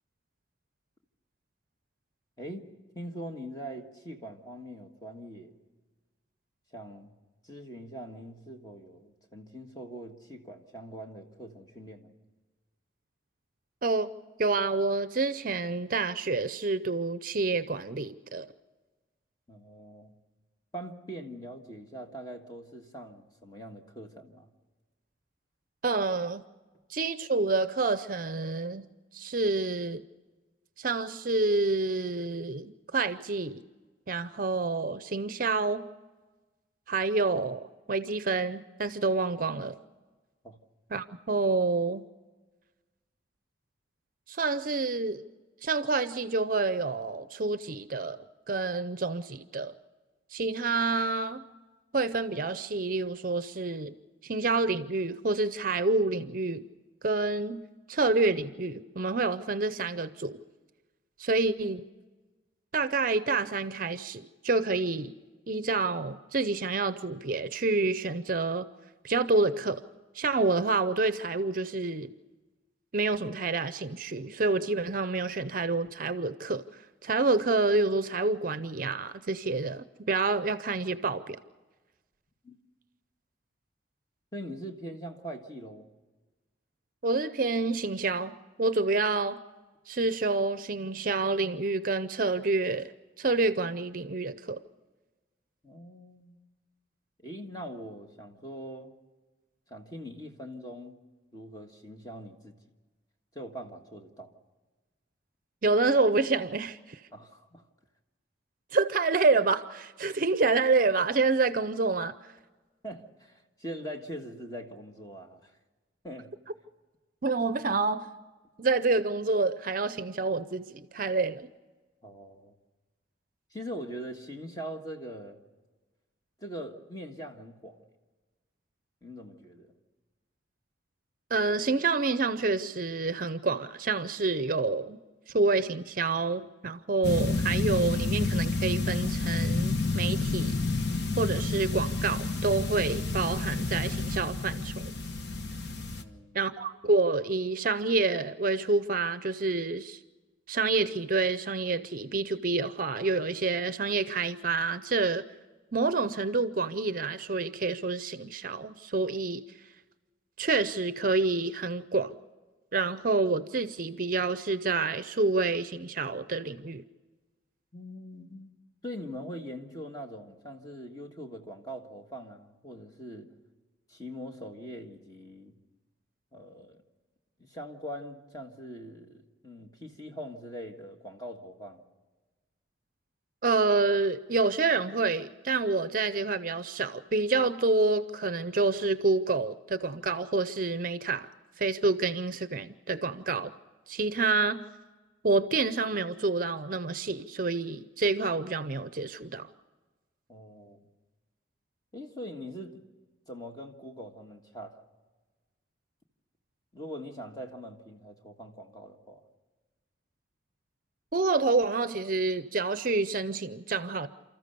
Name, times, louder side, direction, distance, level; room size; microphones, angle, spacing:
voice 1, 2.4-5.5 6.7-7.1 7.4-12.1 19.5-20.1 20.7-24.5 40.4-40.6 82.4-82.6 84.3-85.9 95.6-96.4 97.2-98.9 99.7-101.0 101.3-102.5 103.3-104.3 107.1-107.7 112.8-115.5 116.0-116.3 122.0-122.5 123.5-125.4 126.4-127.8 129.0-129.7 146.0-146.4 167.7-173.3 173.9-175.6 176.3-176.8 177.4-181.8 200.3-200.8 201.9-202.8 203.3-204.8 206.7-209.2, equal, 20° left, 1.5 m, -42 dB
voice 2, 13.8-14.1 14.4-18.5 25.8-26.4 26.9-28.9 29.1-30.0 30.8-33.6 34.1-35.9 36.9-39.8 40.9-42.1 44.3-45.2 45.6-48.2 48.5-49.7 50.3-51.4 51.9-53.9 54.2-56.6 57.0-60.4 61.2-61.8 62.7-65.1 65.5-68.6 69.0-69.8 70.1-72.1 72.9-76.6 77.0-81.4 87.0-89.4 89.9-92.9 93.2-94.6 105.6-107.0 108.7-112.1 117.2-118.1 118.6-121.5 131.3-135.0 135.3-140.5 141.2-144.9 146.3-150.0 150.5-155.2 155.7-159.4 160.4-162.1 162.7-166.8 183.4-191.3 191.6-193.5 193.9-194.6 195.2-199.5 211.1-214.1, right 3 dB, 45° right, 0.6 m, -28 dB
sound 1, 137.0-146.0, left 3 dB, 60° left, 1.2 m, -30 dB
30.0 x 14.0 x 6.8 m
head